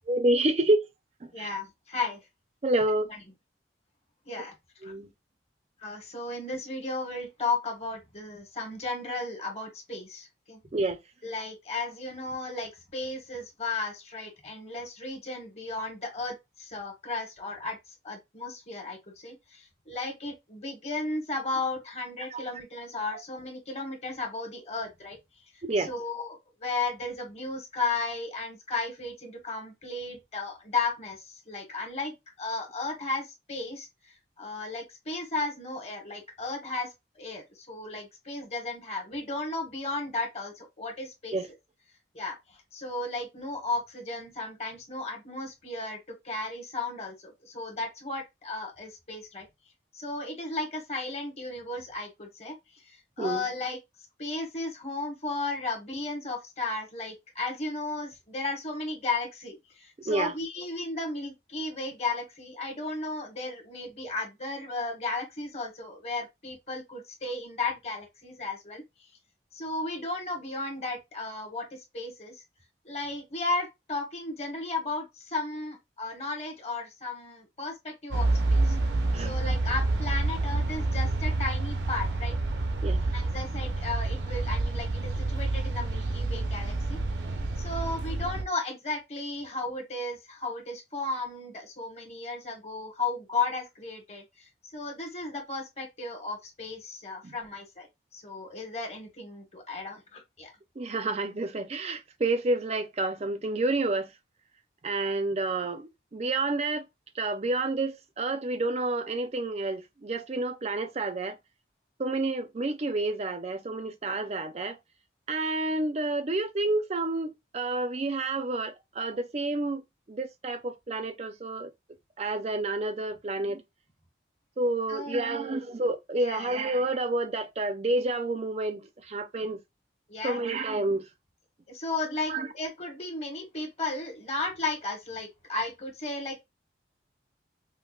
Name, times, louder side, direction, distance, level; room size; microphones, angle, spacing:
voice 1, 0.1-0.8 1.2-1.5 2.6-3.1 4.8-5.1 10.7-11.0 22.3-22.4 25.6-25.9 41.3-41.5 53.2-53.4 60.0-60.3 79.1-79.3 82.8-83.0 97.2-97.3 100.8-104.1 104.8-106.8 107.2-111.4 112.0-114.8 115.3-119.8 120.1-121.7 122.2-123.6 124.6-129.6 130.2-131.1 132.3-132.5, right 2 dB, 35° right, 0.5 m, -29 dB
voice 2, 1.3-2.2 3.1-3.2 4.3-4.5 4.8-4.9 5.8-10.6 11.2-17.8 18.0-25.2 25.8-34.1 34.4-41.4 42.1-49.5 49.9-53.8 54.2-68.8 69.5-72.4 72.8-78.8 79.2-82.3 83.1-87.0 87.6-97.9 98.1-100.5 124.9-125.5 126.2-126.6 130.1-130.4 131.7-136.4, left 3 dB, 35° left, 1.1 m, -34 dB
sound 1, 78.1-88.4, right 2 dB, 80° right, 0.7 m, -28 dB
5.4 x 2.0 x 2.3 m
head